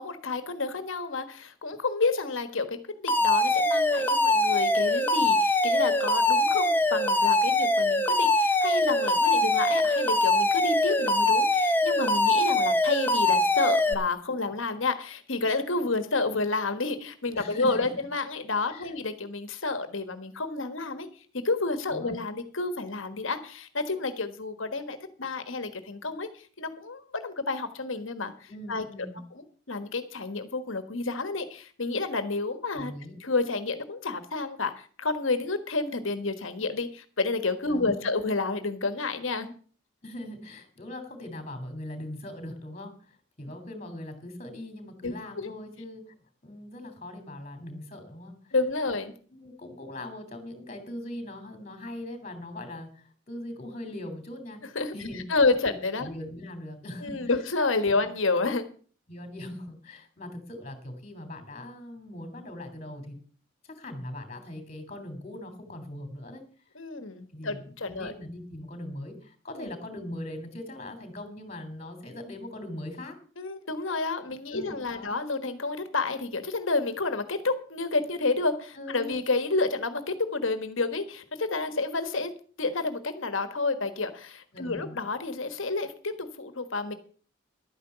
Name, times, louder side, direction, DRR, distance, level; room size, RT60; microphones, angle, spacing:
voice 1, 0.0-21.1 21.3-28.8 29.3-32.9 33.2-39.5 45.0-45.5 48.5-49.1 54.7-54.9 55.3-56.1 57.0-58.6 66.7-68.1 69.5-69.7 73.4-82.3 82.6-86.9, left 3 dB, 70° left, 9 dB, 1.4 m, -30 dB
Alarm, 3.1-13.9, left 2 dB, 10° left, 1.0 m, -23 dB
voice 2, 17.3-17.9 18.7-18.9 21.9-22.2 28.5-29.2 32.7-33.2 37.7-38.2 40.0-46.1 46.4-48.5 49.3-54.6 54.9-55.2 55.7-57.2 57.9-58.1 59.1-63.2 63.6-66.4 67.3-73.2 74.5-75.2 78.8-79.2 84.5-85.0, left 1 dB, 30° left, 7 dB, 3.1 m, -40 dB
12.0 x 9.6 x 6.8 m, 0.43 s
head